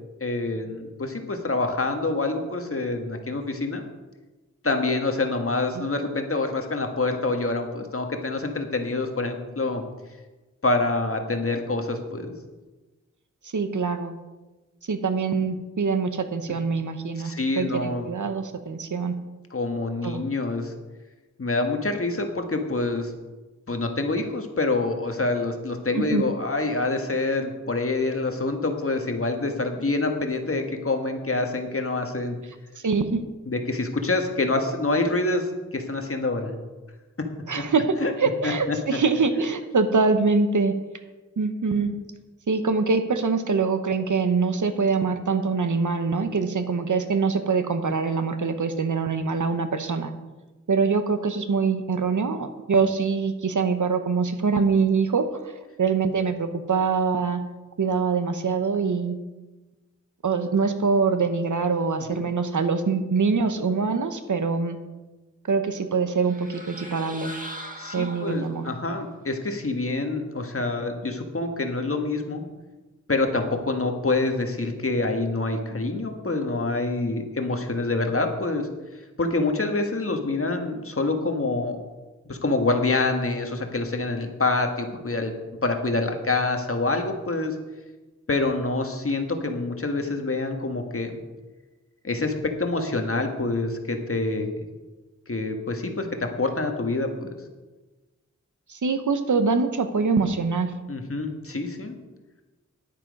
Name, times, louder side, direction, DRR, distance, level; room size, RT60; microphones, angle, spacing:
voice 1, 0.2-3.8 4.6-9.8 10.6-12.4 16.5-16.6 17.2-18.1 19.5-20.7 21.4-23.1 23.7-32.4 33.4-36.6 38.0-38.1 38.4-39.0 62.1-62.2 67.8-72.5 73.1-78.7 79.2-81.8 82.3-85.3 85.6-87.5 88.3-91.2 92.0-94.6 95.3-97.3 100.9-102.0, left 2 dB, 50° left, 4 dB, 1.5 m, -26 dB
voice 2, 13.5-14.2 14.9-19.2 20.0-20.2 26.0-26.2 32.8-33.2 37.5-37.8 38.2-40.8 41.4-41.9 42.5-50.1 50.7-55.3 55.8-57.4 57.8-59.2 60.2-64.8 65.5-67.3 67.9-68.7 98.7-100.7, right 4 dB, 85° right, 9 dB, 1.0 m, -24 dB
sound 1, 66.1-68.8, equal, 25° right, 1.6 m, -40 dB
10.5 x 8.8 x 5.2 m, 1.2 s
wide cardioid pair, 65°, 30 cm